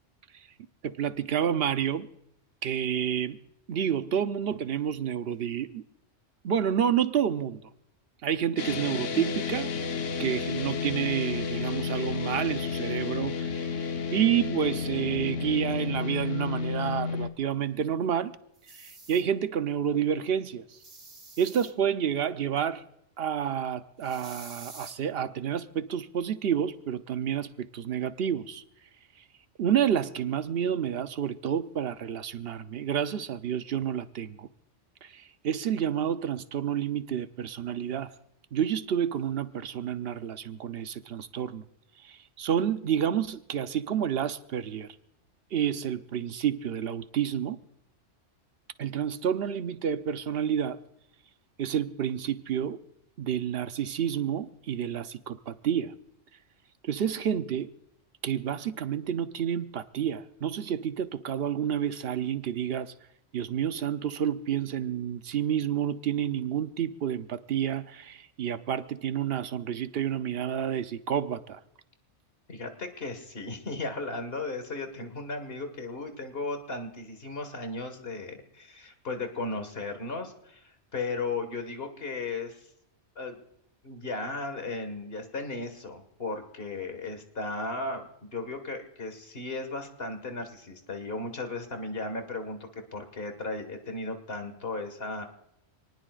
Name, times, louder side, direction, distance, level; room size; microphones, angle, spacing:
voice 1, 0.8-2.1 2.6-3.4 3.7-5.8 6.4-7.7 8.2-9.7 10.2-18.4 18.7-20.8 21.4-22.8 23.2-28.6 29.6-34.5 35.0-38.1 38.5-41.7 42.0-45.0 45.5-47.6 48.8-50.8 51.6-52.8 53.2-56.0 56.8-57.7 58.2-62.9 63.3-71.6, right 9 dB, 60° right, 0.9 m, -29 dB
sound 1, 8.6-17.3, left 5 dB, 85° left, 1.2 m, -31 dB
sound 2, 18.5-19.2 20.7-21.7 24.0-24.9, right 3 dB, 45° right, 1.9 m, -48 dB
voice 2, 72.5-82.7 83.2-83.4 83.8-92.6 92.9-95.2, left 3 dB, 55° left, 2.0 m, -36 dB
27.0 x 19.0 x 2.5 m
omnidirectional pair, 1.2 m